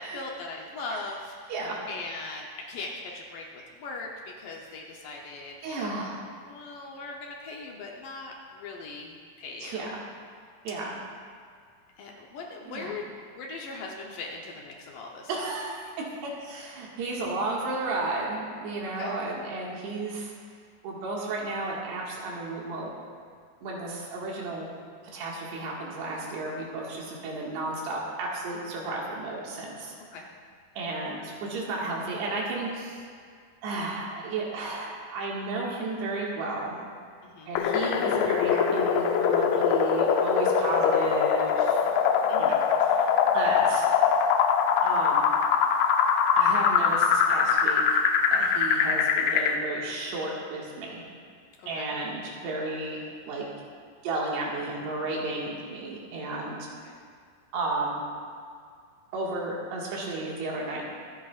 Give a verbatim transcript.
adult that I love, Yeah. and I can't catch a break with work because they decided, "Well, we're gonna pay you, but not really pay you." Yeah. Yeah. And what Yeah. where where does your husband fit into the mix of all this stuff? He's along for the ride, you know, Okay. and and he's we're both right now in abs I mean, w well, when this original catastrophe happened last year, we both just have been in nonstop absolute survival mode since, Okay. and which is not healthy, and I can yeah, I know him very well, Mhm. and he is a very happy-go-lucky, always positive, you know, but, um, I have noticed this past week that he has been getting very short with me, Okay. and very, like, yelling at me and berating me, and, um over especially the other night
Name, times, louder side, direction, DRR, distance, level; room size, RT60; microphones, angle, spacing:
voice 1, 0.0-1.5 1.9-4.1 4.4-6.2 6.4-9.9 12.0-15.3 19.0-19.2 30.1-30.3 37.2-37.5 42.3-42.6 51.6-51.9 56.8-56.9, left 3 dB, 70° left, -1 dB, 2.2 m, -40 dB
voice 2, 5.6-6.2 9.6-10.0 10.7-11.0 12.6-13.0 15.3-15.9 16.2-20.3 20.8-22.9 23.6-24.7 25.1-29.9 30.8-33.1 33.6-36.8 37.5-41.8 42.4-42.6 42.9-43.9 44.8-45.3 46.4-47.8 48.3-51.0 51.7-53.5 54.0-56.7 57.5-58.1 59.1-60.8, right 2 dB, 90° right, -4 dB, 4.0 m, -33 dB
sound 1, 37.6-49.6, left 7 dB, 85° left, 1.9 m, -23 dB
24.0 x 9.3 x 2.5 m, 2.1 s
omnidirectional pair, 4.7 m